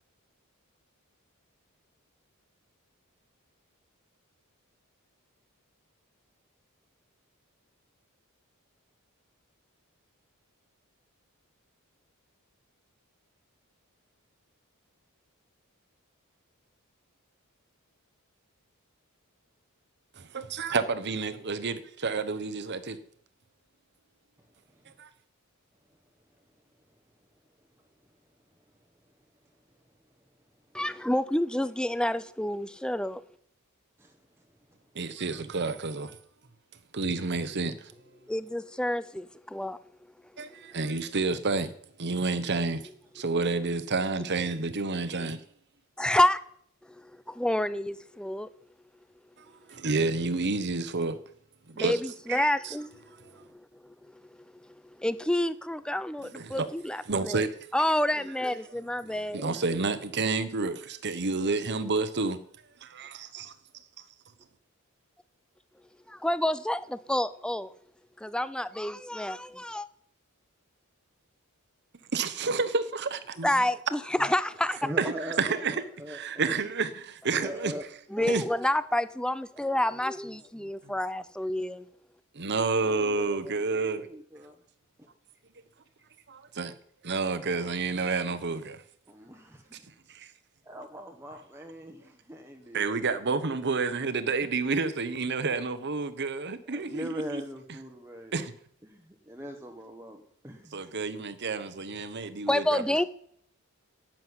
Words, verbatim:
Hop out of V, nigga. Let's get it. Try out do these just like this. Mook, you just getting out of school. Shut up. It's six o'clock because of police make sense. It just turned six o'clock. And you still stink. You ain't changed. So what that is, time changed, but you ain't changed. Ha! Corny as fuck. Yeah, you easy as fuck. Baby snatcher. And King Crook, I don't know what the fuck you like. Don't say. Oh, that Madison, my bad. Don't say nothing to King Crook. You let him bust through. Quavo, shut the fuck up. Cause I'm not baby snatcher. Like, bitch, when I fight you, I'ma still have my sweet tea and fries, so yeah. No, good. No, cause you ain't never had no food, cuz. Hey, we got both of them boys in here today, D. Will, so you ain't never had no food, cuz. Never had no food, man. And that's what my mom. So, cuz, you been cabin, so you ain't made D. Quavo D.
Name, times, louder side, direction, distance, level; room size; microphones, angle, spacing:
voice 1, 20.2-23.0 25.0-25.1 34.9-36.1 36.9-37.9 40.4-41.7 42.0-42.8 43.1-45.4 49.7-51.2 51.7-51.9 52.3-52.7 56.2-56.7 57.1-57.5 59.0-62.4 62.8-63.3 72.1-73.6 75.0-75.8 76.1-77.7 78.3-78.4 82.3-84.1 86.3-86.7 87.0-88.8 92.7-97.4 98.3-98.5 100.7-103.0, right 4 dB, 50° right, 1.1 m, -30 dB
voice 2, 30.7-33.2 38.3-39.8 46.0-46.4 46.9-48.5 51.8-52.9 53.5-54.2 55.0-57.4 57.7-59.6 66.1-67.7 68.2-69.9 73.4-74.8 78.1-81.9 102.5-103.0, left 1 dB, 5° left, 0.5 m, -29 dB
voice 3, 34.0-34.5 74.8-76.6 77.3-77.9 78.2-78.4 82.7-84.6 85.0-85.1 89.1-89.6 90.6-93.1 94.4-94.5 96.4-98.5 98.8-100.8, equal, 10° right, 1.3 m, -41 dB
10.5 x 7.7 x 9.7 m
head